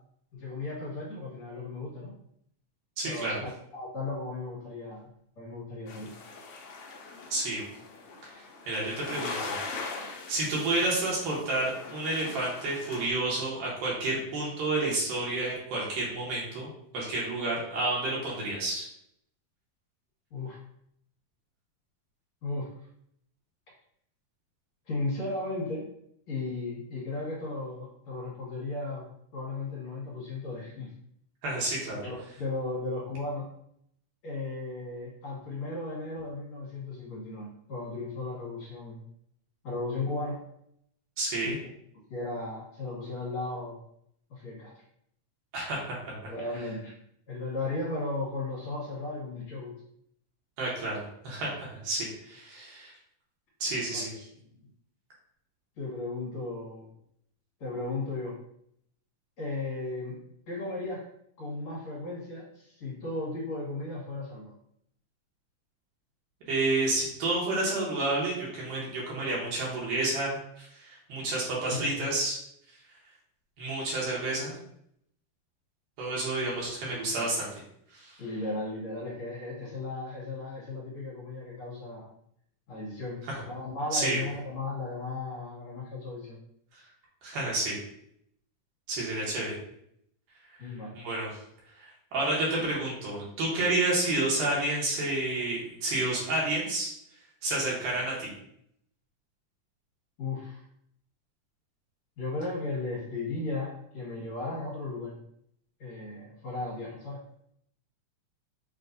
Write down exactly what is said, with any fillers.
entre comillas, perfecto, porque al final es lo que me gusta, ¿no? Sí, Pero claro. tratar de adaptarlo como a mí me gustaría, a mí me gustaría hacerlo. Sí. Mira, yo te pregunto, si tú pudieras transportar un elefante furioso a cualquier punto de la historia, en cualquier momento, cualquier lugar, ¿a dónde lo pondrías? Uf, uf. Sinceramente, y, y creo que esto te lo respondería probablemente el noventa por ciento de, Sí, de, claro. los, de, los, de los cubanos, eh, al primero de enero de mil novecientos cincuenta y nueve, cuando triunfó la revolución, la revolución cubana, y Sí. se lo pusiera, se lo pusiera al lado a Fidel Castro, realmente. Él lo, lo haría, pero con los ojos cerrados y con mucho gusto. Ah, claro. Sí, sí, sí, sí. Vale, te pregunto, te pregunto yo, eh, ¿qué comerías con más frecuencia si todo tipo de comida fuera saludable? Eh, si todo fuera saludable, yo, comer- yo comería mucha hamburguesa, muchas papas fritas, mucha cerveza. Todo eso, digamos, que me gusta bastante. Literal, literal, es que e- esa es la, esa es la, esa es la típica comida que causa adicción. Más, más la Sí, comida la que más, la que más, la que más causa adicción. sí, sí, sería chévere. Vale. Bueno, ahora yo te pregunto, ¿tú qué harías si dos aliens, se- si dos aliens se acercaran a ti? Uf, yo creo que les diría que me llevaran a otro lugar, eh, fuera de la Tierra, ¿sabes?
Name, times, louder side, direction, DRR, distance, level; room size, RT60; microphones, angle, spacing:
voice 1, 0.3-2.1 3.0-5.1 5.4-6.1 20.3-20.6 22.4-22.7 24.9-25.9 26.3-29.1 29.3-30.9 32.0-33.5 34.2-39.1 39.6-40.5 41.4-41.6 42.1-43.9 44.3-44.8 46.3-46.9 47.3-49.8 53.9-54.0 55.8-56.9 57.6-58.4 59.4-60.2 60.5-61.1 61.4-64.5 71.7-72.1 78.2-82.1 82.7-86.4 90.6-90.9 100.2-100.6 102.2-105.2 105.8-107.2, left 2 dB, 55° left, -6 dB, 2.5 m, -35 dB
voice 2, 3.0-3.3 7.3-7.6 8.3-9.6 10.1-18.9 31.4-32.0 41.2-41.6 45.5-46.3 50.6-52.9 53.6-54.1 66.5-72.4 73.6-74.6 76.0-77.5 77.9-78.2 83.9-84.2 87.2-87.8 88.9-89.6 91.0-91.3 91.8-96.9 97.4-98.3, right 2 dB, 70° right, -4 dB, 2.5 m, -30 dB
sound 1, 5.9-13.1, left 4 dB, 80° left, 1.7 m, -41 dB
6.7 x 2.3 x 2.6 m, 0.72 s
omnidirectional pair, 4.0 m